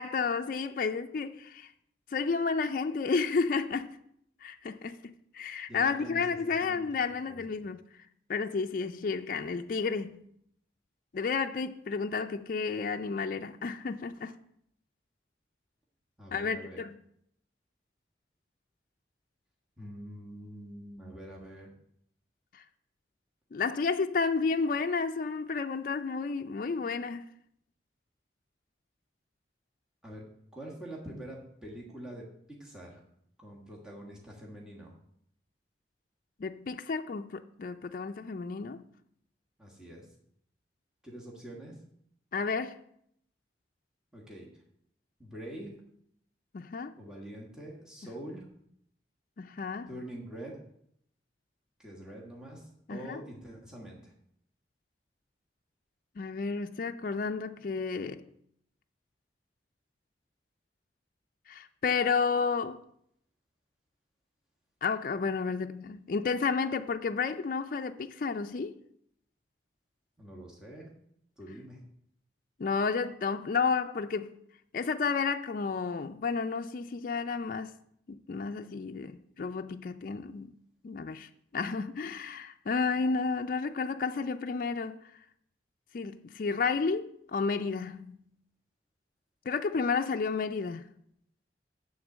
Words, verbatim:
Exacto, sí, pues es que soy bien buena gente. Sí, Además dije, bueno, que entonces sean de- al menos del mismo. Pero sí, sí, es Shere Khan, el tigre. Debí de haberte preguntado que qué animal era. a A ver, a ver, te ver. to- Mm, a ver, a ver. las tuyas sí están bien buenas, son preguntas muy, muy buenas. A ver, ¿cuál fue la primera película de Pixar con protagonista femenino? De Pixar con pro- de protagonista femenino. Así es. ¿Quieres opciones? A ver, Ok. Brave ajá, o Valiente, Soul, ajá, Turning Red, que es Red nomás, o ajá. Intensamente. A ver, me estoy acordando que... Pero... Ah, ok, bueno, a ver, de- intensamente, porque Brave no fue de Pixar, ¿o sí? No lo sé. Tú dime. No, yo no, no, porque esa todavía era como, bueno, no, sí, sí, ya era más, más así de robótica. tiene- A ver. Ay, no, no recuerdo cuál salió primero. Si, si Riley o Mérida. Creo que primero salió Mérida.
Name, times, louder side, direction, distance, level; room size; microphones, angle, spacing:
voice 1, 0.0-1.7 2.1-4.0 4.4-5.0 5.3-7.8 8.3-10.2 11.1-14.4 16.3-16.9 22.5-22.6 23.5-27.2 36.4-38.8 42.3-42.8 46.5-46.9 49.4-49.9 52.9-53.2 56.2-58.3 61.5-62.8 64.8-68.7 72.6-74.3 74.7-77.7 78.1-80.5 80.8-85.0 85.9-88.2 89.5-90.9, left 5 dB, 50° left, 0.4 m, -31 dB
voice 2, 5.7-6.9 7.3-7.4 16.2-16.8 19.8-21.7 30.0-30.2 30.5-33.0 33.4-34.9 39.6-40.1 41.0-41.8 44.1-44.5 45.2-45.8 47.0-48.5 49.9-50.6 51.8-54.1 70.2-70.9 71.4-71.8, right 1 dB, 5° right, 1.4 m, -45 dB
9.5 x 3.7 x 7.2 m
head